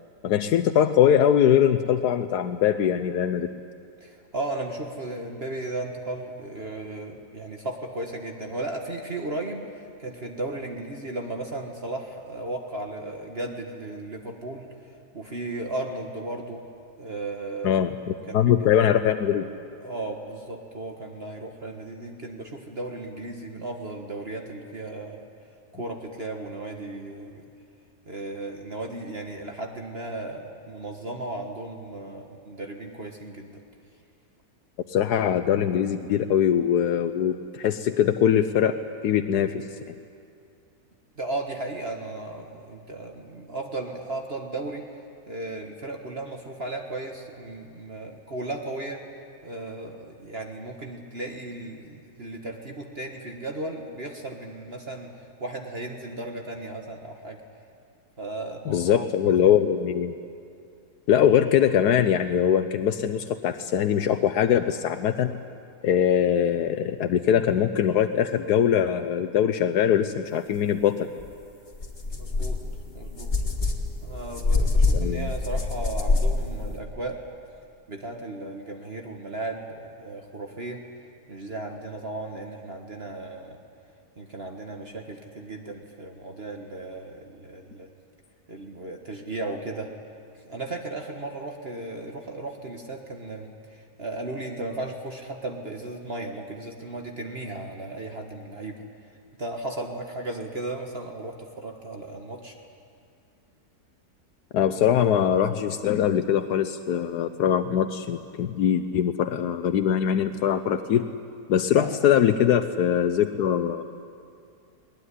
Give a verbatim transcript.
ما كانش فيه انتقالات قويه قوي غير الانتقال طبعا بتاع مبابي يعني ريال مدريد. اه انا بشوف مبابي ده انتقال آه، يعني صفقه كويسه جدا. ولا في في قريب كانت في الدوري الانجليزي لما مثلا صلاح وقع ل- جدد لليفربول، وفي ارنولد برضه آه، اه كان محمد تقريبا هيروح ريال مدريد. اه بالظبط هو كان هيروح ريال مدريد. يمكن بشوف الدوري الانجليزي من افضل الدوريات اللي فيها كوره بتتلعب، ونوادي آه، نوادي يعني الى حد ما منظمه، وعندهم آه، مدربين كويسين جدا. وبصراحه الدوري الانجليزي كبير قوي و- وتحس كده كل الفرق فيه بتنافس يعني. ده اه دي حقيقه. انا انت افضل افضل دوري آه، الفرق كلها مصروف عليها كويس، م- م- كلها قويه. آه، يعني ممكن تلاقي اللي ترتيبه التاني في الجدول بيخسر من مثلا واحد هينزل درجه تانية مثلا او حاجه. فالموضوع بالظبط هو اللي هو متوازن. يعني. لا وغير كده كمان يعني هو يمكن بس النسخه بتاعت السنه دي مش اقوى حاجه بس عامه. آه، قبل كده كان ممكن لغايه اخر جوله الدوري شغال ولسه مش عارفين مين البطل. مظبوط مظبوط. انا ب- بشوف ان هي صراحه عندهم الاجواء بتاعت الجماهير والملاعب آه، خرافيه، مش زي عندنا طبعا، لان احنا عندنا يمكن عندنا مشاكل كتير جدا في مواضيع ال- ال- ال- التشجيع وكده. انا فاكر اخر مره رحت رحت رحت الاستاد كان آه، قالوا لي انت ما ينفعش تخش حتى بازازه ميه، ممكن ازازه الميه دي ترميها على اي حد من اللعيبه. انت حصل معاك حاجه زي كده مثلا، او رحت اتفرجت على ماتش؟ انا بصراحه ما رحتش استاد قبل كده خالص آه، اتفرج على ماتش يمكن دي دي مفارقه غريبه يعني مع اني بتفرج على كوره كتير. بس رحت استاد قبل كده في ذكرى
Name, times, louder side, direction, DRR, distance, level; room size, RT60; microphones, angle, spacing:
voice 1, 0.2-3.5 17.6-19.5 34.9-38.8 39.0-39.6 58.7-60.1 61.1-65.4 65.8-71.1 74.9-75.3 104.5-111.0 111.5-113.8, left 9 dB, 80° left, 9 dB, 1.3 m, -22 dB
voice 2, 4.0-14.7 15.1-16.6 17.0-17.8 18.3-18.5 19.8-25.2 25.7-27.5 28.1-33.6 41.2-44.9 45.3-49.0 49.4-57.4 58.2-59.5 72.1-72.6 72.9-73.3 74.0-77.2 77.9-80.8 81.3-83.6 84.2-87.9 88.5-89.9 90.5-98.9 99.4-102.6 111.7-112.1, right 2 dB, 40° right, 3 dB, 1.7 m, -35 dB
sound 1, 71.2-71.3 71.7-76.8, left 3 dB, 35° left, 2.1 m, -25 dB
20.5 x 20.0 x 10.0 m, 2.5 s
omnidirectional pair, 1.7 m